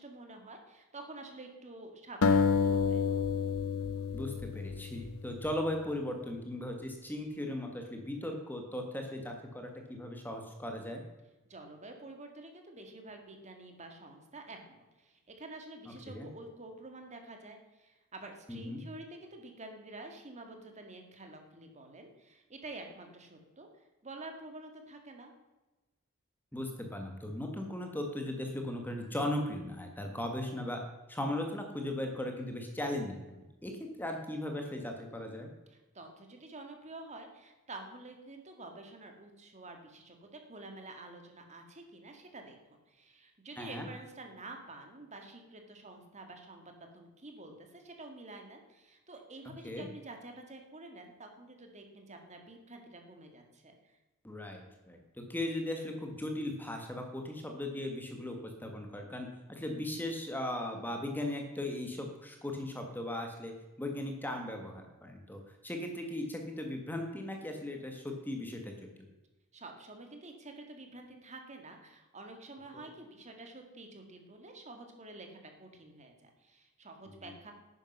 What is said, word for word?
মনে হয় তখন আসলে একটু বুঝতে পেরেছি। তো জলবায়ু পরিবর্তন কিংবা হচ্ছে স্ট্রিং থিওরির মতো আসলে বিতর্ক তথ্য আসলে যাচাই করাটা কিভাবে সহজ করা যায়? জলবায়ু পরিবর্তনে কিন্তু বেশিরভাগ বিজ্ঞানী বা সংস্থা একমত। এখানে আসলে ওকে। বিশেষজ্ঞ ঐক্য ও প্রমাণ দেখা যায়। আবার হুম, স্ট্রিং হুম। থিওরিতে কিন্তু বিজ্ঞানীরা সীমাবদ্ধতা নিয়ে খেলাখুলি বলেন, এটাই একমাত্র সত্য বলার প্রবণতা থাকে না। বুঝতে পারলাম। তো নতুন কোনো তথ্য যদি আসলে কোনো কারণে জনপ্রিয় না হয়, তার গবেষণা বা সমালোচনা খুঁজে বের করা কিন্তু বেশ চ্যালেঞ্জিং লাগে। এক্ষেত্রে আর কিভাবে আসলে যাচাই করা যায়? তথ্য যদি জনপ্রিয় হয় তাহলে কিন্তু গবেষণার উৎস আর বিশেষজ্ঞদের খোলামেলা আলোচনা আছে কিনা সেটা দেখুন। যদি হ্যাঁ, হ্যাঁ। রেফারেন্সটা না পান বা স্বীকৃত সংস্থা বা সংবাদ মাধ্যম কি বলতেছে সেটাও মিলায় নেন। তো এইভাবে ওকে। যদি আপনি যাচাই বাছাই করে নেন তখন কিন্তু দেখবেন যে আপনার বিভ্রান্তিটা কমে যাচ্ছে। Right, right. তো কেউ যদি আসলে খুব জটিল ভাষা বা কঠিন শব্দ দিয়ে বিষয়গুলো উপস্থাপন করে, কারণ আসলে বিশেষ আ বা বিজ্ঞানী তো এইসব কঠিন শব্দ বা আসলে বৈজ্ঞানিক টার্ম ব্যবহার করেন। তো সেক্ষেত্রে কি ইচ্ছাকৃত বিভ্রান্তি নাকি আসলে এটা সত্যিই বিষয়টা জটিল? সবসময় কিন্তু ইচ্ছাকৃত বিভ্রান্তি থাকে না। অনেক সময় ওকে। হয় কি বিষয়টা সত্যিই জটিল বলে সহজ করে লেখাটা কঠিন হয়ে যায়। সহজ হুম। ব্যাখ্যা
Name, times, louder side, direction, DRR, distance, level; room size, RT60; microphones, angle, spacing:
voice 1, 0.0-3.0 11.5-25.3 35.7-42.6 42.9-54.0 69.5-77.5, right 2 dB, 35° right, 4 dB, 2.0 m, -49 dB
sound 1, 2.2-5.4, left 5 dB, 75° left, 0.8 m, -29 dB
voice 2, 4.1-11.0 16.1-16.3 18.5-18.8 26.5-30.8 31.1-35.5 43.6-43.9 49.6-49.9 54.2-68.7 72.7-72.9, left 1 dB, 10° left, 3 dB, 1.5 m, -38 dB
12.0 x 9.6 x 5.4 m, 1.1 s
head